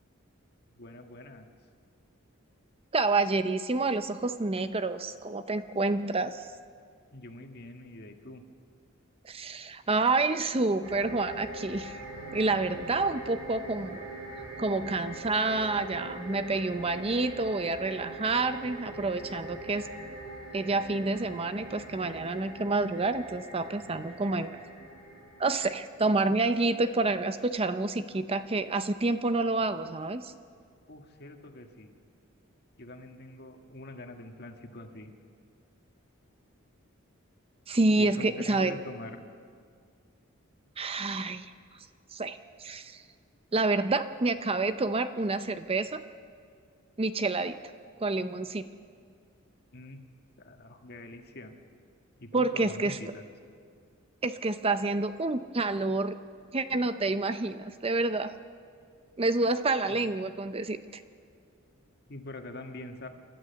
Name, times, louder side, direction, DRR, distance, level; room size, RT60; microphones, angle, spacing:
voice 1, 0.7-1.5 7.1-8.4 30.9-31.9 32.8-35.1 38.0-39.2 49.7-50.0 50.4-51.5 52.2-53.2 59.9-60.1 62.1-63.1, left 2 dB, 50° left, 5 dB, 1.7 m, -44 dB
voice 2, 2.9-6.5 9.2-11.9 12.3-14.0 14.6-19.9 20.5-24.5 25.4-30.3 37.7-38.7 40.8-41.5 42.1-43.0 43.5-46.0 47.0-47.6 48.0-48.7 52.3-53.0 54.2-56.2 56.5-58.3 59.2-61.0, right 3 dB, 30° right, 11 dB, 0.6 m, -28 dB
sound 1, 10.8-25.8, right 2 dB, 90° right, 5.6 m, -42 dB
29.0 x 12.5 x 7.0 m, 2.2 s
head